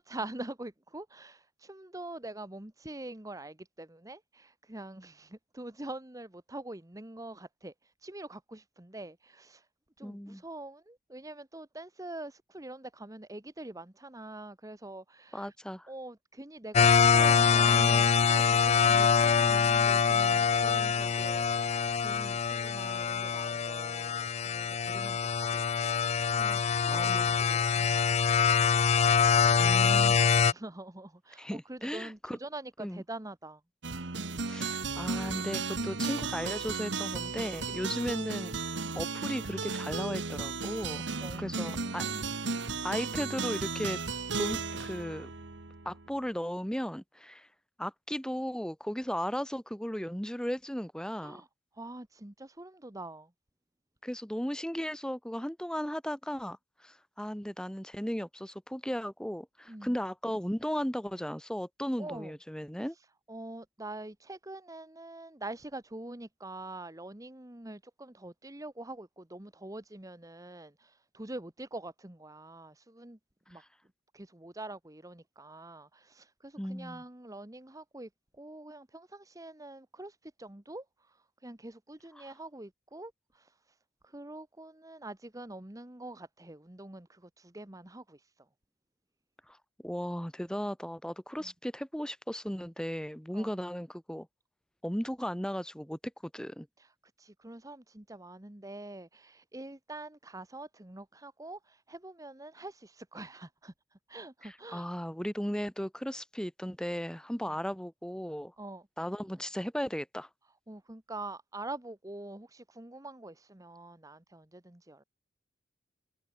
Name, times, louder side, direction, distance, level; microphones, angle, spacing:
voice 1, 0.0-9.7 10.0-15.6 15.9-28.4 29.3-33.6 41.2-42.3 51.2-51.5 51.7-53.3 59.7-59.9 62.0-62.3 62.8-73.2 73.5-73.6 74.1-83.8 84.0-88.5 91.4-91.5 93.3-93.5 96.8-104.9 107.4-107.6 108.6-108.9 110.7-115.0, right 2 dB, 15° right, 1.2 m, -45 dB
voice 2, 10.0-10.4 15.3-15.9 26.9-27.3 29.6-30.2 31.4-32.4 32.8-33.0 34.4-38.5 38.9-41.0 41.4-42.0 42.4-44.0 44.3-45.3 45.8-47.5 47.8-51.4 54.0-56.6 56.8-62.9 76.6-77.0 89.8-94.3 94.8-96.0 96.3-96.7 104.7-108.5 109.0-110.3, equal, 5° left, 1.3 m, -36 dB
sound 1, 16.7-30.5, left 6 dB, 35° left, 0.4 m, -25 dB
sound 2, 33.8-46.1, right 4 dB, 60° right, 1.4 m, -35 dB
head